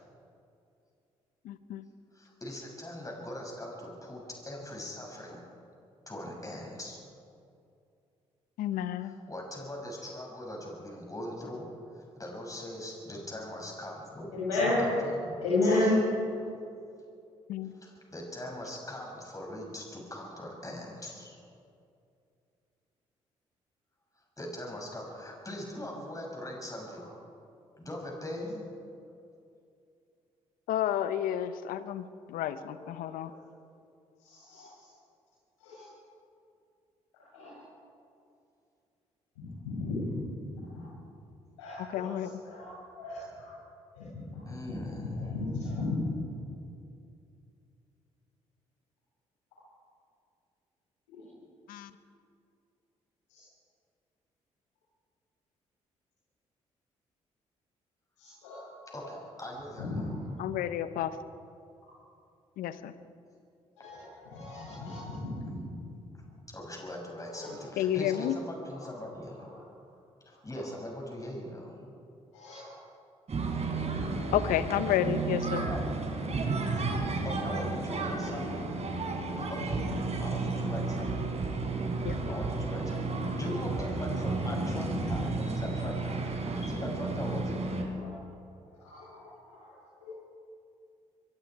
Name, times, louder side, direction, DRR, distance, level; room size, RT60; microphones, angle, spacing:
voice 1, 1.4-1.8 8.6-9.1 17.5-17.7 30.7-33.3 41.8-42.3 51.7-51.9 60.4-61.2 62.6-62.9 67.8-68.4 74.3-75.6 81.2-81.3 82.0-82.2, left 11 dB, 70° left, 12 dB, 1.0 m, -31 dB
voice 2, 2.1-5.4 6.1-7.0 9.0-15.9 17.7-21.4 24.4-27.1 27.8-28.6 44.5-45.1 58.9-60.0 66.5-69.5 70.3-71.9 75.6-75.8 77.2-78.7 79.5-79.8 80.2-81.3 82.3-86.3 86.6-87.8, left 1 dB, 25° left, -1 dB, 7.2 m, -41 dB
voice 3, 14.3-14.8 15.4-16.0 33.2-33.3 34.2-34.9 35.6-35.8 37.3-37.6 39.4-40.1 40.7-40.8 41.6-42.1 42.4-43.2 43.9-44.4 44.9-46.3 53.3-53.4 58.2-59.1 59.8-60.3 63.8-65.9 67.3-67.6 67.9-68.2 72.3-72.7 76.7-76.9 78.2-78.3 79.3-79.4 83.7-83.8 84.9-85.4 88.0-88.1 88.8-89.0 89.5-90.1, left 2 dB, 90° left, -10 dB, 6.8 m, -33 dB
sound 1, 73.3-87.8, right 3 dB, 45° right, 4.5 m, -32 dB
25.5 x 22.5 x 4.9 m, 2.5 s
hypercardioid pair, 45°, 15 cm